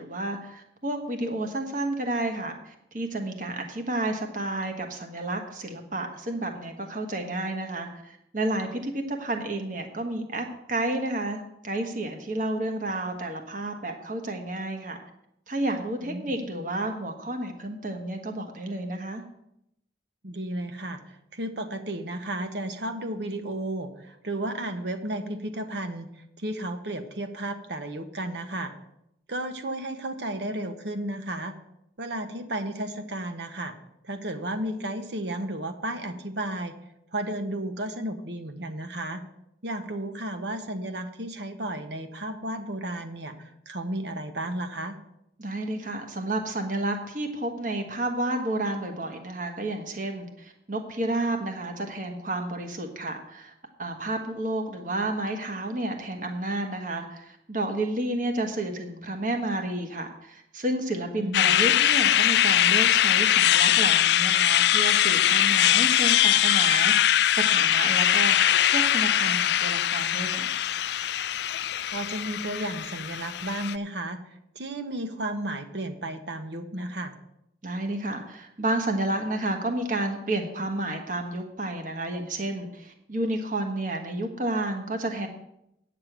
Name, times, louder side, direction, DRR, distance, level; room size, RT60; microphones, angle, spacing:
voice 1, 0.0-15.0 15.5-19.2 45.4-53.5 53.8-70.5 77.6-85.3, right 1 dB, 45° right, 4 dB, 1.2 m, -31 dB
voice 2, 16.0-16.3 20.2-28.7 29.3-31.5 32.0-33.8 34.0-36.7 37.1-39.2 39.6-44.9 61.2-61.6 71.9-77.1, right 1 dB, 70° right, 7 dB, 1.1 m, -33 dB
sound 1, 61.3-73.7, left 11 dB, 65° left, 0.3 m, -22 dB
9.0 x 6.7 x 8.0 m, 0.80 s
head